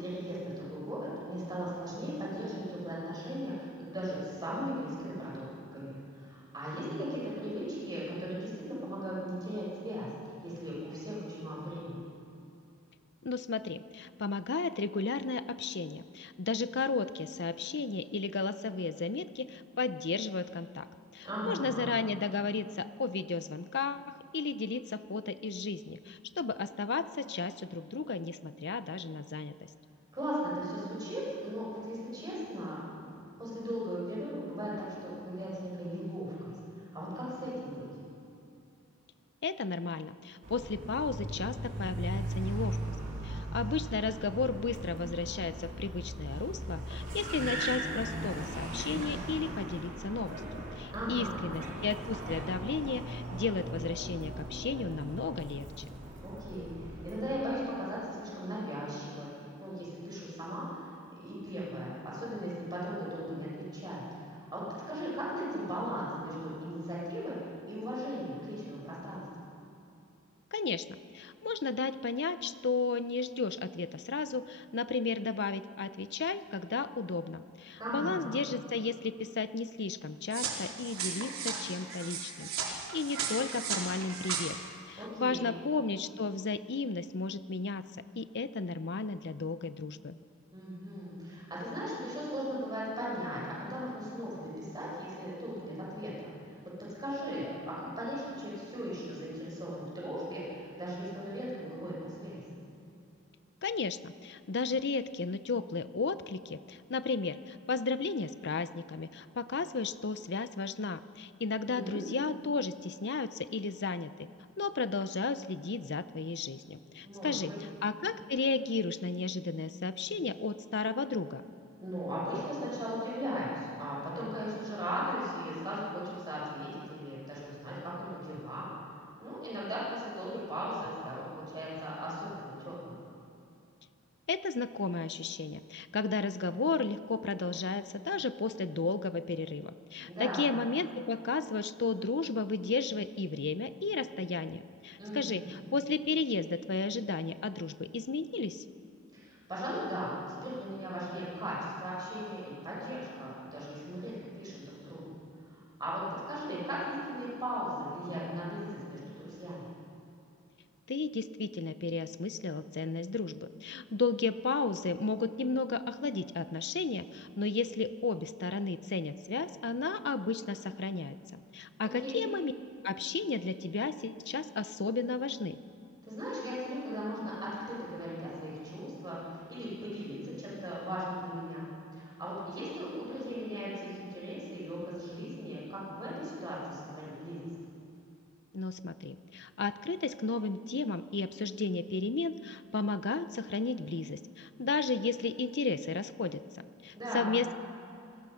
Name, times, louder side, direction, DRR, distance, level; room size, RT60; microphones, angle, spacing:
voice 1, 0.0-12.0 21.2-21.9 30.1-33.1 33.4-37.9 50.9-51.5 56.2-59.3 59.6-60.9 61.2-64.6 64.9-67.4 67.7-69.2 77.8-78.4 85.0-85.5 90.5-96.3 97.0-102.4 111.7-112.0 117.0-117.6 121.8-128.7 129.2-133.0 140.1-140.5 145.0-145.4 149.1-155.0 155.5-159.7 171.8-172.2 176.0-177.3 177.6-181.6 181.9-187.4 196.9-197.3, equal, 20° right, -5 dB, 7.8 m, -38 dB
voice 2, 13.2-20.9 21.1-29.5 39.4-42.8 43.2-55.7 70.5-70.9 71.1-84.6 84.9-87.9 88.2-90.1 103.6-114.1 114.6-121.4 134.3-148.6 160.9-171.2 171.5-172.5 172.8-175.6 188.5-196.4 196.8-197.5, left 4 dB, 55° left, 13 dB, 0.7 m, -34 dB
Car, 40.4-57.2, right 1 dB, 45° right, 4.7 m, -39 dB
sound 1, 80.3-84.4, right 6 dB, 85° right, 4.0 m, -36 dB
29.0 x 20.5 x 5.8 m, 2.6 s
head